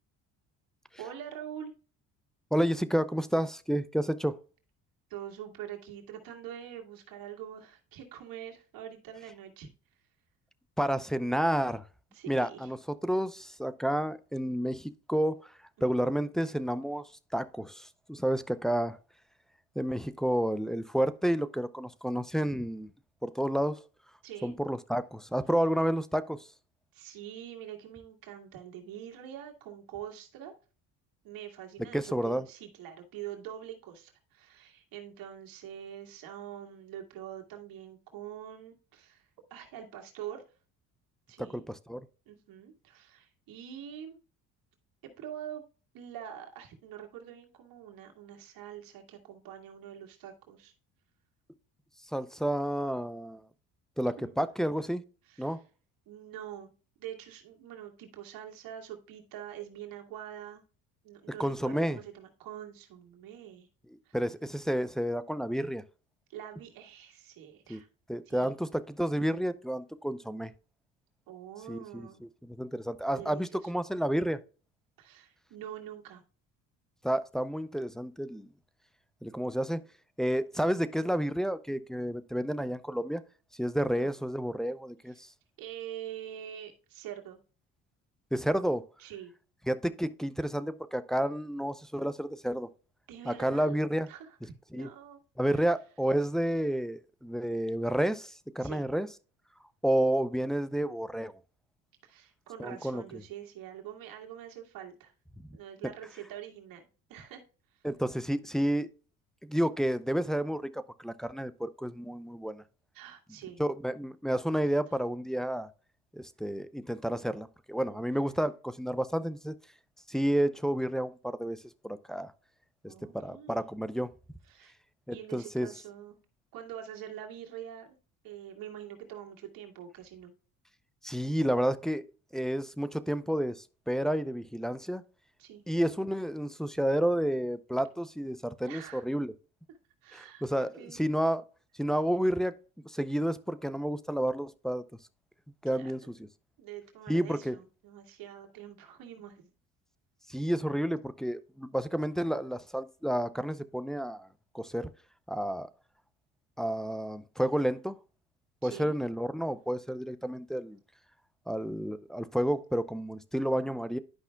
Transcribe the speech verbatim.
Hola Raúl, Hola Jessica, ¿cómo estás? ¿Qué, qué has hecho? todo súper aquí tratando de buscar algo que comer ahorita en la noche. Para cenar. Mira, Sí, a nosotros acá en México regularmente cenamos tacos. Tú sabes que acá en México el, el fuerte y lo que lo- nos conocen por todos lados son sí, por los tacos. ¿Has probado alguna vez los tacos? sí, mira que me encanta el de birria con costra, me De fascina, de hecho queso, pido, ¿verdad? sí, claro, pido doble costra. Entonces, am, lo he probado también con ay, al pastor, Taco al sí, pastor. ujú, y he probado la, ay, no recuerdo bien como una, una salsa que acompaña uno de los tacos. Salsa tlaquepaque, algo así, ¿no? No, de hecho es, bueno, tipo salsa, sopita, es bien aguada. No, El no recuerdo cómo se consomé, llama. Consomé. pero es- ese se, se da con la birria. La vi. Eh, será. Sí, te, te dan Sí. tus taquitos de birria y te dan tu consomé. Sí, sí, Oh, sí, sí, bastante interesante. ¿Has, has visto delicioso. cómo hacen la birria? No, nunca. Está, está muy interesante el, el cómo se hace. Eh, ¿sabes de qué es la birria que, que te venden allá en Colombia? Si es de res o es de borrego, ¿de qué es? Eh, cerdo. De cerdo. Sí. Fíjate que qué interesante porque acá no se suele hacer de cerdo. ¿De Acá la verdad? birria, es- sí, No. la birria o es de, de res, de carne de Sí. res, o bien es de borrego. Con Son con lo razón, yo que... sí decía, algo me, algo me hace falta. No es la receta original. Entonces sí, sí, digo que debe ser muy rica porque la carne de puerco es muy, muy buena. De Sí, hecho, me, me das una idea para un día este, intentar hacerla, porque bueno, a mí me gusta cocinar bastante, entonces sí he hecho birria un par de veces por acá este, para, para oh. comer yo. Y en ese Entonces, caso, cuando vas a hacer la birria, eh, me imagino que toma mucho tiempo, o casi no. sí, la verdad es que es mucho tiempo de espera y de vigilancia, Sí. y es un ensuciadero de platos y de sartenes horrible. O sea, Ok, si no, ha- si no hago birria seguido es porque no me gusta lavar los platos. Quedan bien claro. sucios. Debe tomar Sí, porque eso, demasiado tiempo y más. sí es horrible porque básicamente la, la, sal- la carne se pone a cocer a, a fuego lento. Puede ser Sí, en el horno o puede ser directamente al, al, al fuego, pero como estilo baño María.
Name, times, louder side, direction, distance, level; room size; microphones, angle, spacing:
voice 1, 1.0-1.8 5.1-9.7 12.1-12.7 24.2-24.6 26.9-30.5 31.2-40.4 41.3-41.6 42.3-44.2 45.0-45.6 45.9-50.7 54.2-54.4 55.3-55.6 56.1-56.7 57.0-60.6 61.0-63.7 64.0-64.2 66.3-67.9 68.3-68.5 71.3-72.2 73.2-73.7 75.0-76.2 83.9-84.1 85.1-85.2 85.6-87.4 89.0-89.3 93.1-93.8 94.1-94.4 94.7-95.7 98.6-98.9 102.0-105.1 105.5-107.4 107.7-107.8 112.9-113.6 114.5-114.6 122.9-123.7 124.5-124.7 125.1-126.1 126.5-128.0 128.2-130.3 135.4-135.7 138.7-139.0 140.0-141.0 145.7-146.1 146.6-149.5 158.6-158.9, right 10 dB, 75° right, 2.0 m, -45 dB
voice 2, 2.5-4.4 10.8-11.8 12.3-15.5 15.8-17.0 17.3-19.0 19.8-22.9 23.2-23.8 24.4-26.5 31.9-32.4 41.4-42.1 52.1-53.4 54.0-55.0 55.4-55.6 61.4-62.0 64.1-65.8 67.7-67.8 68.1-70.5 71.7-72.1 72.4-74.4 77.0-78.5 79.2-79.8 80.2-83.2 83.6-85.3 88.3-88.8 89.7-92.7 93.3-94.1 94.7-94.9 95.4-99.1 99.8-101.3 102.6-103.0 107.8-108.9 109.4-112.6 113.6-115.7 116.1-119.5 120.1-122.3 122.8-124.1 125.1-125.7 131.0-132.0 132.3-135.0 135.7-139.3 140.1-140.7 141.0-141.4 141.8-142.6 142.9-144.8 145.6-146.0 147.1-147.6 150.3-154.3 154.5-154.9 155.3-155.7 156.6-158.0 158.6-160.8 161.5-164.0, equal, ahead, 0.5 m, -30 dB
11.0 x 5.5 x 2.3 m
supercardioid pair, 90°, 35 cm